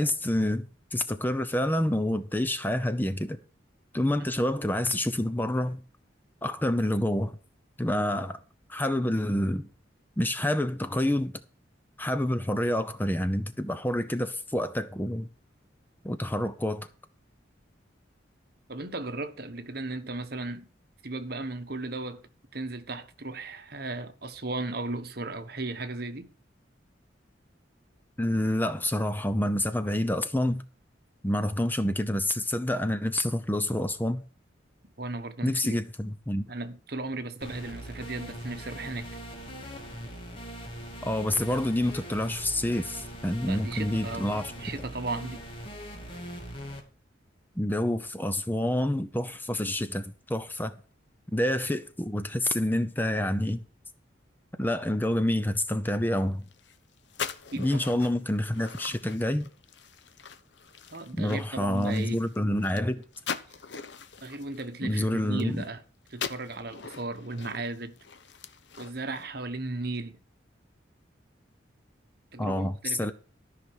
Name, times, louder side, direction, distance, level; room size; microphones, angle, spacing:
voice 1, 0.0-3.4 3.9-5.8 6.4-7.4 7.8-8.4 8.7-9.7 10.2-11.4 12.0-15.3 16.0-16.9 28.2-30.6 31.2-34.2 35.4-36.4 41.0-44.5 47.6-50.7 51.3-53.6 54.6-56.4 57.6-59.5 61.1-63.0 64.8-65.6 72.4-73.1, left 1 dB, 10° left, 0.6 m, -28 dB
voice 2, 18.7-20.7 21.0-22.2 22.5-26.3 35.0-35.8 36.5-39.1 43.5-45.4 57.5-57.9 60.9-62.2 64.2-65.8 66.1-67.9 68.8-70.2 72.3-73.1, right 2 dB, 55° right, 1.3 m, -36 dB
sound 1, 37.4-46.8, equal, 30° left, 2.3 m, -41 dB
sound 2, 56.4-65.8 66.1-69.3, left 6 dB, 65° left, 1.0 m, -42 dB
13.5 x 5.9 x 6.4 m
head